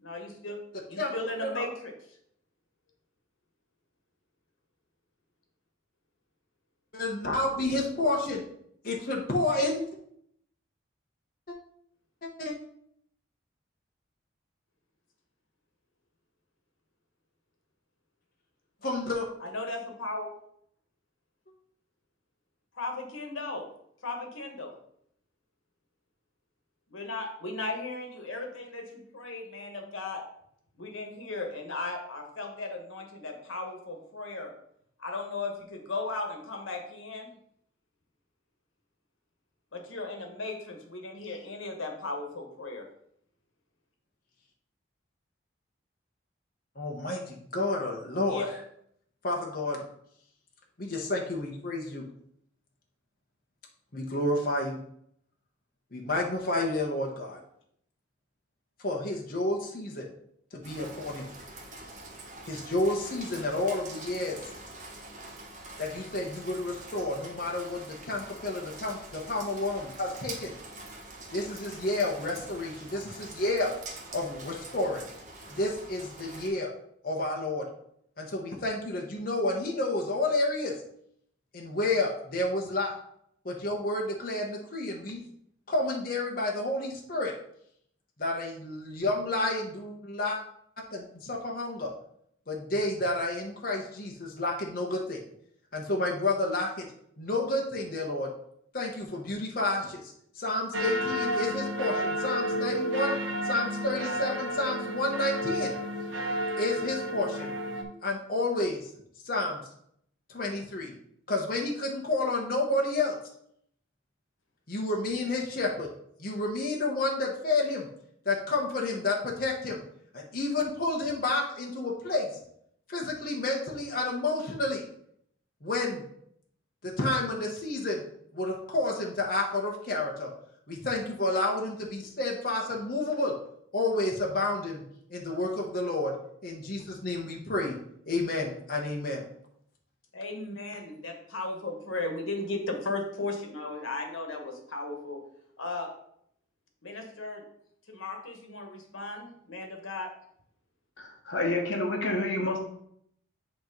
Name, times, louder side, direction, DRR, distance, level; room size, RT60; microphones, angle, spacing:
voice 1, 0.0-0.6 0.9-1.9 19.4-20.3 22.7-23.6 24.0-24.7 26.9-30.2 30.7-34.5 35.0-37.3 39.7-42.9 48.3-48.5 140.1-145.2 145.6-145.9 146.8-147.4 147.9-150.1, left 2 dB, 90° left, 4 dB, 1.3 m, -36 dB
voice 2, 1.0-1.6 6.9-8.4 8.8-9.8 11.5-11.6 12.2-12.5 18.8-19.3 46.8-48.4 49.2-49.8 50.8-52.0 53.9-54.8 55.9-57.4 58.8-60.0 60.5-61.3 62.4-64.4 65.8-70.5 71.3-73.7 74.1-75.0 75.5-76.7 77.0-77.6 78.2-80.7 81.5-82.9 83.4-85.2 85.7-87.3 88.2-90.4 90.9-91.9 92.5-95.2 95.7-96.8 97.2-98.3 98.7-100.0 100.4-103.2 103.4-105.7 106.6-107.5 108.0-108.9 109.2-109.6 110.3-110.9 111.3-113.1 114.7-115.9 116.2-117.9 118.2-119.8 120.1-122.3 122.9-124.8 125.6-126.0 126.8-128.0 128.3-130.3 130.7-133.3 133.7-134.8 135.1-136.1 136.4-137.8 138.1-139.2, left 2 dB, 45° left, -1 dB, 1.0 m, -30 dB
Rain, 60.6-76.5, right 2 dB, 40° right, 1.2 m, -45 dB
sound 1, 100.7-107.8, equal, 75° right, 1.0 m, -31 dB
voice 3, 151.0-152.6, left 2 dB, 70° left, 2 dB, 1.1 m, -29 dB
8.1 x 3.0 x 5.2 m, 0.69 s
head